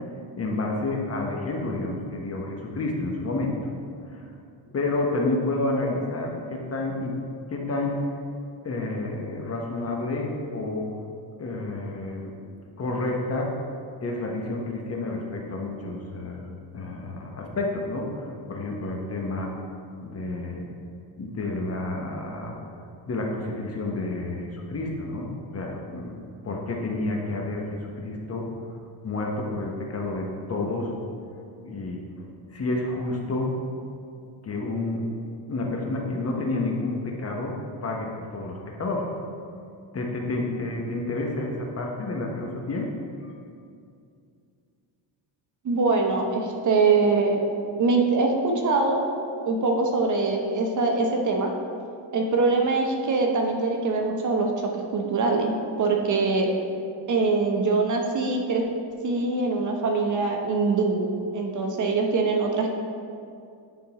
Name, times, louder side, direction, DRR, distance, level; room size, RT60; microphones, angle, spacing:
voice 1, 0.4-3.5 4.1-4.2 4.7-7.1 7.5-8.0 8.6-10.9 11.4-12.3 12.8-13.5 14.0-16.5 16.7-19.5 20.0-20.6 21.2-22.6 23.1-28.5 29.0-30.9 31.6-32.0 32.5-33.5 34.4-35.1 35.5-37.6 37.8-39.1 39.9-42.9 43.2-43.3, left 2 dB, 30° left, 0 dB, 0.9 m, -30 dB
voice 2, 45.6-49.0 49.4-51.5 52.1-56.5 57.1-58.6 59.0-61.1 61.3-62.7, right 3 dB, 40° right, 2 dB, 0.8 m, -23 dB
10.5 x 3.7 x 3.0 m, 2.4 s
cardioid pair, 105°, 46 cm